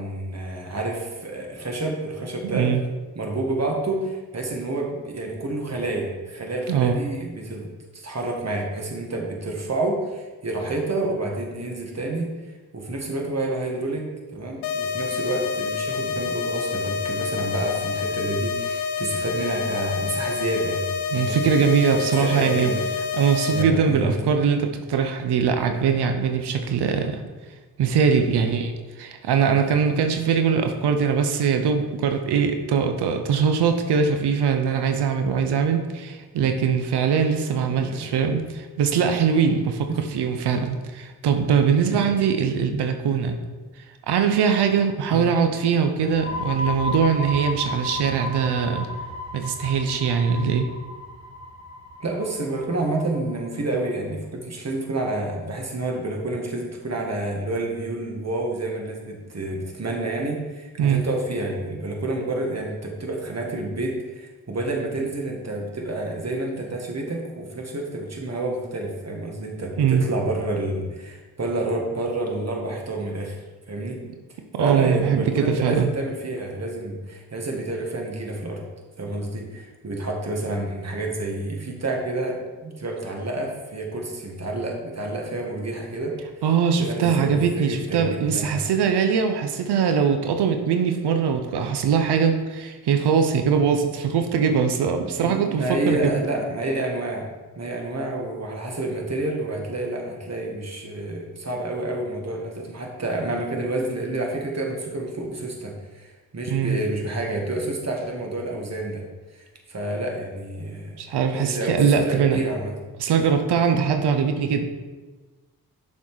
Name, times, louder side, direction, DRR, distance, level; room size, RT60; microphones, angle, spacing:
voice 1, 0.0-2.7 3.1-12.3 12.7-14.1 14.3-20.9 21.1-21.5 21.9-22.8 23.4-24.3 28.3-28.5 37.8-38.1 39.9-40.0 41.9-42.1 45.1-45.3 52.0-73.4 73.7-74.0 74.6-78.6 79.0-86.2 86.8-88.6 94.9-109.0 109.3-111.0 111.3-112.7, right 2 dB, 40° right, 0 dB, 1.8 m, -29 dB
voice 2, 2.4-2.8 6.7-7.0 21.1-22.7 23.1-27.2 27.8-28.7 29.0-43.4 44.1-48.9 49.3-50.7 60.8-61.0 69.8-70.0 74.5-75.9 86.4-96.1 106.5-106.8 111.0-112.4 113.0-114.7, right 6 dB, 80° right, 6 dB, 0.7 m, -22 dB
sound 1, 14.6-23.6, left 6 dB, 80° left, 0.6 m, -28 dB
sound 2, 46.0-53.4, left 2 dB, 10° right, 1.8 m, -34 dB
7.0 x 4.2 x 4.8 m, 1.2 s
supercardioid pair, 45°, 40 cm